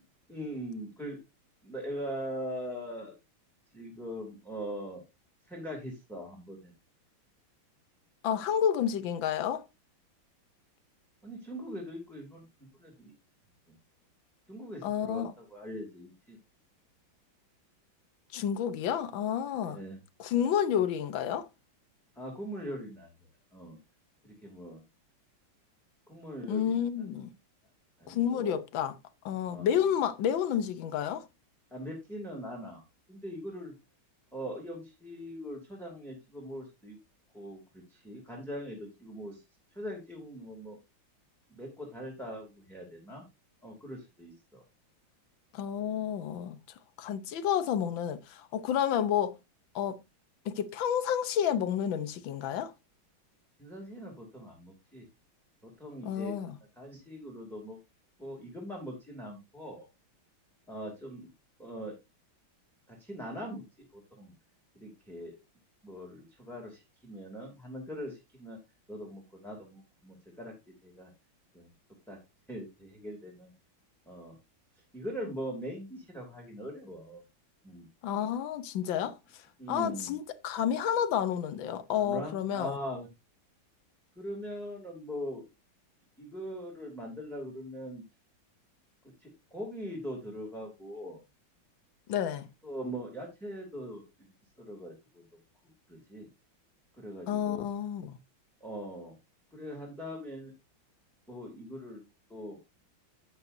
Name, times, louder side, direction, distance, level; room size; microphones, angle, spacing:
voice 1, 0.3-1.2 1.6-3.1 3.7-5.0 5.5-6.7 11.2-13.1 14.5-16.4 19.5-20.0 22.2-23.1 23.5-23.8 24.2-24.8 26.1-26.8 28.0-28.6 29.5-29.7 31.7-32.8 33.1-33.7 34.3-37.0 37.3-39.4 39.7-40.8 41.5-43.2 43.6-44.6 53.6-55.1 55.6-57.8 58.2-59.9 60.7-61.3 61.6-62.0 62.9-63.6 63.9-64.3 64.7-65.4 65.8-68.6 68.9-70.5 70.8-71.1 71.5-71.7 72.1-72.2 72.5-73.5 74.1-74.4 74.9-77.2 77.6-77.9 79.6-80.2 81.9-83.1 84.2-85.4 86.2-88.0 89.2-91.2 92.6-94.0 94.6-95.2 95.6-96.3 97.0-97.7 98.6-99.1 99.5-100.5 101.3-102.0 102.3-102.6, equal, ahead, 2.5 m, -41 dB
voice 2, 8.2-9.6 14.8-15.3 18.3-19.8 20.2-21.5 26.5-27.3 28.1-28.9 29.2-31.2 45.5-46.6 47.0-49.3 49.7-50.0 50.5-52.7 56.0-56.6 78.0-79.2 79.7-82.8 92.1-92.5 97.3-98.1, left 9 dB, 80° left, 1.6 m, -30 dB
10.5 x 8.8 x 2.6 m
omnidirectional pair, 2.2 m